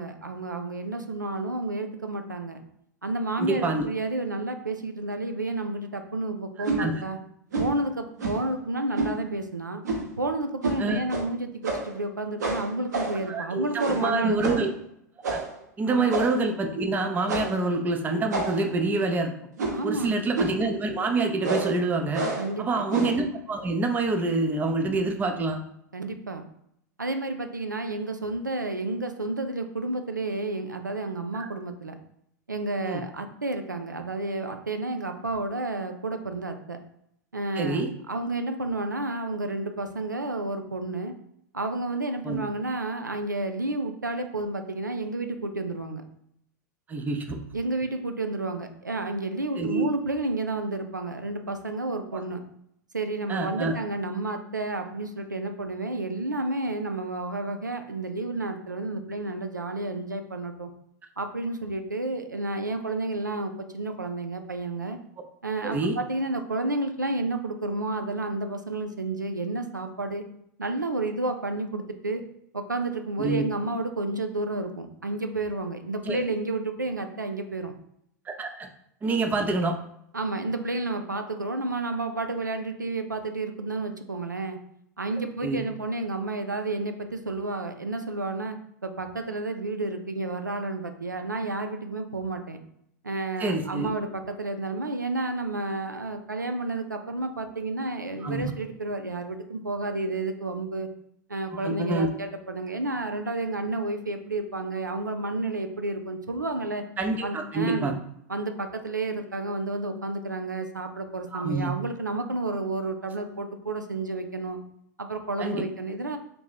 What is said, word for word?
அவங்க அவங்க என்ன சொன்னாலும் அவங்க ஏத்துக்க மாட்டாங்க. அந்த கண்டிப்பா. மாமியாருக்கு தெரியாது, இவ நல்லா பேசிக்கிட்டு இருந்தாலே, இவ ஏன் நம்மகிட்ட டப்புன்னு இப்போ கோவமா இருக்கா? போனதுக்கு அப் போனதுக்கு முன்னாடி நல்லா தான் பேசுனா. போனதுக்கப்புறம் இவ ஏன் நம்ம மூஞ்சிய தூக்கி வச்சுட்டு இப்படி உட்காந்துருக்கான்னு அவங்களுக்கும் தெரியாது. இப்ப இந்த அவங்களுக்கும் ஒரு மன மாரி அழுத்தம். உறவுகள் இந்த மாரி உறவுகள் பார்த்தீங்கன்னா, மாமியார் மருமகளுக்குள்ள சண்ட போடுறதே பெரிய வேலையா இருக்கும். ஒரு ஆமா. சில இடத்துல பார்த்தீங்கன்னா, இந்த மாரி மாமியார் கிட்ட போய் சொல்லிடுவாங்க. அப்ப கண்டிப்பா. அவங்க என்ன பண்ணுவாங்க? என்ன மாரி ஒரு அவங்கள்ட்ட இருந்து எதிர்பார்க்கலாம்? கண்டிப்பா. அதே மாரி பார்த்தீங்கன்னா, எங்க சொந்த எங்க சொந்தத்திலே குடும்பத்திலேயே எங் அதாவது எங்க அம்மா குடும்பத்தில, எங்க ம். அத்தை இருக்காங்க. அதாவது அத்தைன்னா எங்க அப்பாவோட கூட பிறந்த அத்தை. அ சரி. அவங்க என்ன பண்ணுவான்னா, அவங்க ரெண்டு பசங்க, ஒரு பொண்ணு. அவங்க வந்து என்ன ம். பண்ணுவாங்கன்னா, அங்கே லீவ் விட்டாலே போதும் பார்த்தீங்கன்னா, எங்க வீட்டுக்கு கூட்டி வந்துருவாங்க. ஐய்யய்யோ! எங்க வீட்டுக்கு கூட்டி வந்துருவாங்க. அ அங்கே லீவ் விட்டு சரி. மூணு பிள்ளைங்களும் இங்க தான் வந்து இருப்பாங்க. ரெண்டு பசங்க, ஒரு அப்பா! பொண்ணு. சரி நம்ம ஆ, ஆ. வந்துட்டாங்க, நம்ம அத்தை அப்படின்னு சொல்லிட்டு என்ன பண்ணுவேன், எல்லாமே நம்ம வகை வகையா இந்த லீவு நேரத்தில வந்து இந்த பிள்ளைங்க நல்லா ஜாலியா என்ஜாய் பண்ணட்டும். அப்படின்னு சொல்லிட்டு நான் என் குழந்தைங்கள்லாம் இப்ப சின்ன குழந்தைங்க, பையன்ங்க. ஓ! அ சரி. அப்ப பார்த்தீங்கன்னா, இந்த குழந்தைங்களுக்குலாம் என்ன குடுக்குறோமோ, அதெல்லாம் அந்த பசங்களும் செஞ்சு, என்ன சாப்பாடு, நல்ல ஒரு இதுவா பண்ணி குடுத்துட்டு, உட்காந்துட்டு இருக்கும்போது ம். எங்க அம்மா வீடு கொஞ்சம் தூரம் இருக்கும். அங்கே போயிருவாங்க. இந்த சரி. பிள்ளைகள இங்க விட்டுப்புட்டு எங்க அத்தை அங்கே போயிரும். நீங்க பார்த்துக்கணும். ஆமா. இந்த பிள்ளைகள நம்ம பார்த்துக்குறோம். நம்ம நம்ம பாட்டுக்கு விளையாண்டுட்டு டிவிய பார்த்துட்டு இருக்குதுன்னு வச்சுக்கோங்களேன். அங்கே போயிட்டு சரி. என்ன பண்ணும், எங்க அம்மா ஏதாவது என்னைய பத்தி சொல்லுவாங்க. என்ன சொல்லுவாங்கன்னா, "இப்ப பக்கத்துல தான் வீடு இருக்கு. இங்க வர்றாளான்னு பார்த்தியா?" நான் யார் வீட்டுக்குமே போமாட்டேன். அ சரி, சரி. அம்மா வீடு பக்கத்துல இருந்தாலுமே ஏன்னா நம்ம அ கல்யாணம் பண்ணதுக்கு அப்புறமா பார்த்தீங்கன்னா, இவரே ஆமா. சொல்லிட்டு போயிருவாரு, "யார் வீட்டுக்கும் போகாத. இது எதுக்கு வம்பு? அ குழந்தைங்க ம். ஏதாவது சேட்டை பண்ணுங்க." ஏன்னா ரெண்டாவது எங்க அண்ணன் ஒய்ஃப் எப்படி இருப்பாங்க? அவங்க மனநிலை எப்படி இருக்கும்ன்னு சொல்லுவாங்கல்ல. வந் கண்டிப்பா, அ கண்டிப்பா. வந்து பக்கத்திலேயே இருக்காங்க. வந்து வந்து உட்காந்துக்கிறாங்க. சாப்பிட போற சமயம். ஆமா. அவங்களுக்கு நமக்குன்னு ஒரு ஒரு டம்ளர் போட்டு கூட செஞ்சு வைக்கணும். அப்புறம் குழம்பு கண்டிப்பா. வைக்கணும். இதெல்லாம்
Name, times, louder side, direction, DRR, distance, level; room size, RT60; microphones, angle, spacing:
voice 1, 0.0-2.6 3.0-7.2 7.6-9.8 10.2-14.6 15.8-16.1 19.7-20.2 22.4-22.9 25.9-26.4 27.0-32.0 32.5-36.8 37.3-41.1 41.5-46.0 47.5-52.4 52.9-60.7 61.2-65.0 65.4-70.2 70.6-72.2 72.5-77.7 80.1-84.6 85.0-88.6 88.8-92.6 93.0-100.9 101.3-106.8 107.2-107.9 108.3-114.6 115.0-116.2, right 2 dB, 90° right, 6 dB, 0.4 m, -31 dB
voice 2, 3.4-3.9 6.8-6.9 10.8-11.0 13.3-14.7 15.2-15.4 15.8-19.3 19.8-22.2 22.6-25.6 32.8-33.0 37.6-37.9 42.2-42.5 46.9-47.4 49.6-49.9 53.3-53.7 65.6-66.0 73.2-73.4 76.1-76.2 78.3-78.7 79.0-79.8 85.4-85.6 93.4-93.9 98.2-98.4 101.6-102.1 107.0-107.9 111.3-111.7 115.4-115.6, right 3 dB, 20° right, 5 dB, 0.6 m, -26 dB
sound 1, 6.6-6.8 7.5-7.8 8.2-8.5 9.0-9.2 9.8-10.1 10.6-10.8 11.1-11.2 11.6-12.0 12.4-13.3 13.8-14.1 14.4-14.7 15.2-15.6 16.1-16.5 17.3-17.6 18.3-18.7 19.6-19.9 20.4-20.6 21.4-21.8 22.1-22.5 22.9-23.2, right 3 dB, 65° right, 1.1 m, -29 dB
3.4 x 2.9 x 4.0 m, 0.74 s
figure-of-eight pair, 90°, 10 cm